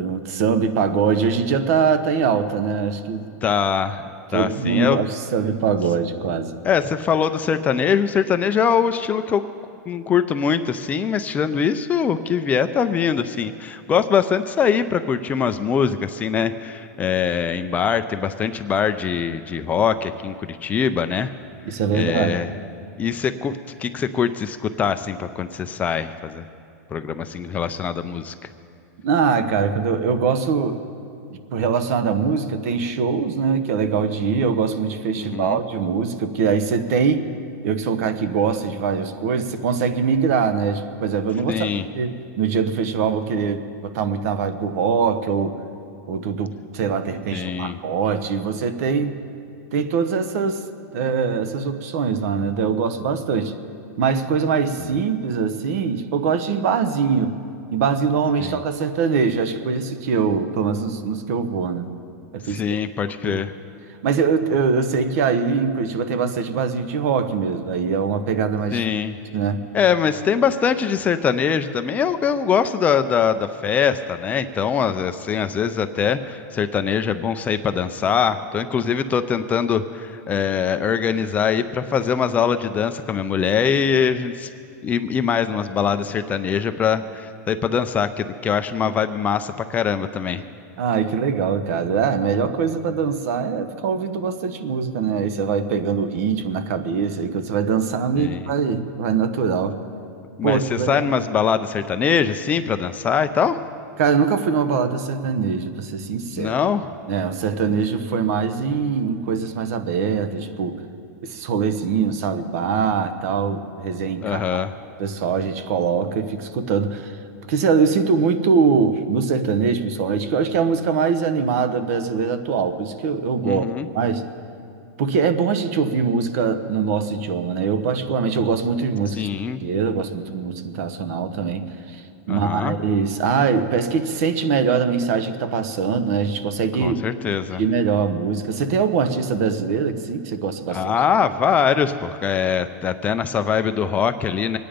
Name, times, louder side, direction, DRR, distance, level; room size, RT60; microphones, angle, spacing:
voice 1, 0.0-3.3 4.3-6.5 21.7-22.4 29.0-30.8 31.3-37.3 37.6-41.7 41.9-45.6 46.1-49.2 49.7-50.6 50.9-53.5 54.0-57.4 57.7-61.9 62.3-62.6 63.2-63.4 64.0-68.9 69.3-69.6 90.8-99.8 100.4-101.0 104.0-106.6 107.1-110.8 111.2-114.7 115.0-117.1 117.5-123.7 123.9-124.2 125.0-129.3 129.6-137.0 137.6-140.9, right 6 dB, 55° right, 10 dB, 1.1 m, -22 dB
voice 2, 3.4-5.1 6.6-9.4 9.9-21.3 21.9-22.5 23.0-26.4 26.9-28.3 35.2-35.6 41.5-41.8 47.3-47.8 54.8-54.9 58.4-58.6 62.5-63.5 68.7-69.1 69.7-84.5 84.8-90.4 98.2-98.4 100.4-103.6 106.3-106.9 114.2-114.7 123.4-123.9 129.2-129.6 132.3-132.8 136.8-137.6 140.7-144.6, left 7 dB, 15° left, 10 dB, 0.4 m, -22 dB
24.5 x 9.6 x 5.1 m, 2.5 s
supercardioid pair, 155°, 10 cm